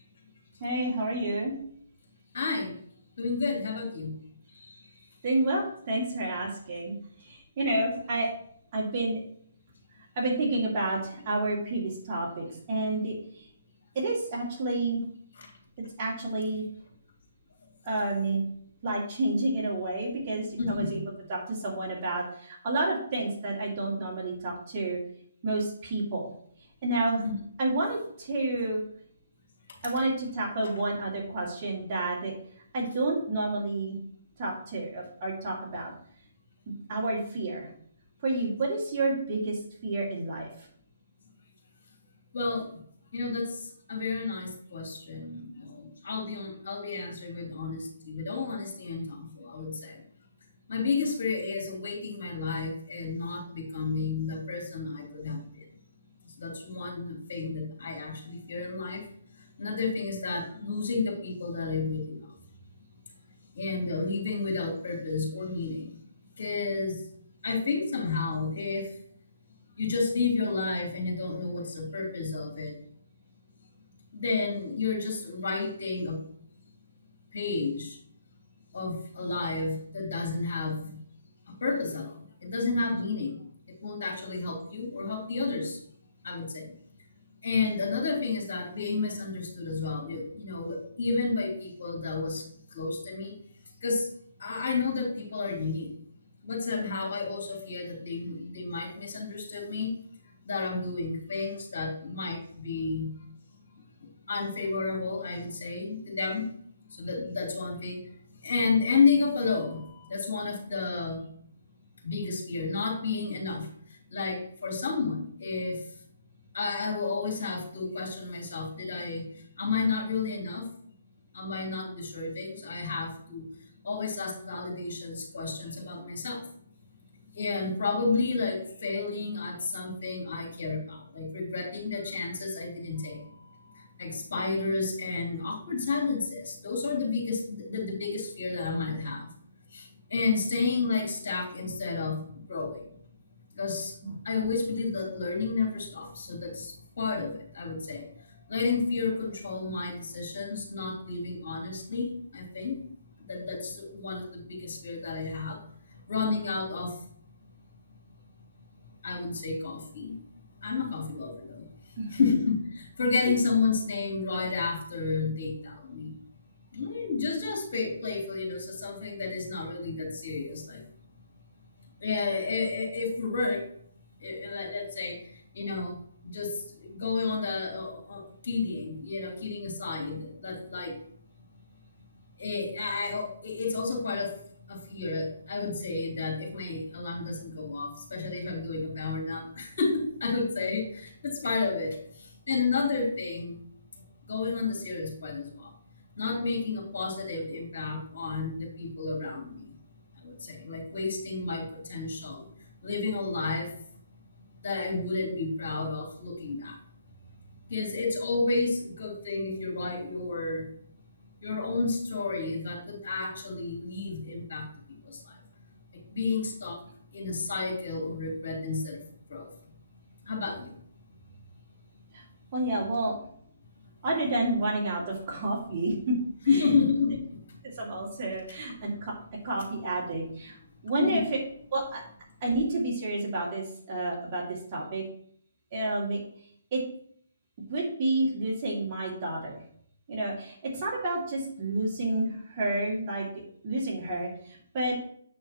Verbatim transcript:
Hey, how are you? Hi, doing good. How about you? Doing well. Thanks for asking. You know, I I've been I've been thinking about our previous topics, and it is actually it's actually um, life changing in a way because I was able to talk to someone about a lot of things that I don't normally talk to most people. And now I wanted to I wanted to tackle one other question that I don't normally talk to or talk about our fear. For you, what is your biggest fear in life? Well, you know that's a very nice question. Um, I'll be on. I'll be answering with honesty, with all honesty and thoughtful. I would say my biggest fear is waiting my life and not becoming the person I could have been. So that's one thing that I actually fear in life. Another thing is that losing the people that I really love and uh, living without purpose or meaning. Because I think somehow if you just live your life and you don't know what's the purpose of it, then you're just writing a page of a life that doesn't have a purpose at all. It doesn't have meaning. It won't actually help you or help the others, I would say. And another thing is that being misunderstood as well. You, you know, even by people that was close to me, because I I know that people are unique, but somehow I also fear that they they might misunderstand me, that I'm doing things that might be unfavorable, I would say, to them. So that that's one thing. And ending up alone. That's one of the biggest fear, not being enough. Like for someone, if I, I will always have to question myself, did I am I not really enough? Am I not deserving? So I have to always ask validations questions about myself. And probably like failing at something I care about, like regretting the chances I didn't take, like spiders and awkward silences. Those are the biggest the, the biggest fear that I might have. And staying like stuck instead of growing. Because I always believe that learning never stops. So that's part of it, I would say. Letting fear control my decisions, not living honestly, I think. That that's one of the biggest fear that I have. Running out of, I would say, coffee. I'm a coffee lover though. Forgetting someone's name right after they tell me. Mm, Just just play, playful, you know, so something that is not really that serious. Like yeah, i- i- if for work, i- let- let's say, you know, just going on the uh, uh, kidding, you know, kidding aside, that like it, I, it's also part of a fear. I would say that if my alarm doesn't go off, especially if I'm doing a power nap, I would say that's part of it. And another thing, going on the serious part as well, not making a positive impact on the people around me, I would say, like wasting my potential, living a life that I wouldn't be proud of looking back. Because it's always a good thing if you write your your own story that could actually leave impact to people's life. Like being stuck in a cycle of regret instead of growth. How about you? Well, yeah, well, other than running out of coffee, because I'm also a, co- a coffee addict. Wonder if it, well, I, I need to be serious about this uh, about this topic. Um, it, it would be losing my daughter. You know, it's not about just losing her, like losing her, but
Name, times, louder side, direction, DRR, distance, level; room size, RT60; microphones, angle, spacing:
voice 1, 0.6-1.5 5.2-6.9 7.2-8.3 8.7-9.2 10.2-13.5 13.9-15.0 16.0-16.6 17.8-18.4 18.8-21.0 21.3-25.0 25.4-26.3 26.8-27.2 27.6-28.8 29.8-32.3 32.7-34.0 34.4-35.9 36.9-37.7 38.2-40.7 144.0-144.2 162.0-162.3 163.2-163.3 222.1-222.2 222.5-223.1 224.0-226.2 226.5-226.8 227.8-229.1 229.4-230.6 230.8-231.4 231.7-232.0 232.4-235.0 235.7-236.2 236.7-236.8 237.7-239.6 240.1-243.3 243.6-245.0, right 2 dB, 25° right, -5 dB, 2.5 m, -30 dB
voice 2, 2.3-2.8 3.2-4.1 4.6-4.7 20.6-21.0 27.2-27.4 42.3-42.8 43.1-43.6 43.9-50.0 50.7-55.6 56.4-59.0 59.6-62.2 63.5-65.9 66.4-67.0 67.4-68.9 69.8-72.7 74.1-76.2 77.3-78.0 78.7-81.0 81.6-83.4 83.8-85.8 86.2-86.7 87.4-92.4 92.7-93.3 93.8-94.1 94.4-95.9 96.4-99.9 100.4-103.1 104.3-106.5 106.9-108.0 108.4-111.2 112.0-113.7 114.1-115.8 116.5-119.3 119.6-120.6 121.3-123.4 123.8-126.4 127.3-133.2 133.7-139.3 139.7-142.2 142.5-142.8 143.6-143.9 144.2-148.1 148.5-152.8 153.3-155.6 156.1-156.9 159.0-160.1 160.6-161.6 162.1-166.1 166.7-170.8 172.0-173.6 174.2-176.0 176.2-176.5 176.8-180.9 182.4-184.3 184.7-193.6 194.3-195.7 196.2-199.6 200.2-202.4 202.8-203.7 204.6-206.7 207.7-210.6 211.4-214.6 215.0-215.4 216.1-216.8 217.1-219.0 219.3-219.5 220.2-220.7 226.5-227.2 231.0-231.2, left 4 dB, 65° left, 0 dB, 3.2 m, -31 dB
8.7 x 6.5 x 3.1 m, 0.62 s
hypercardioid pair, 175°, 0 cm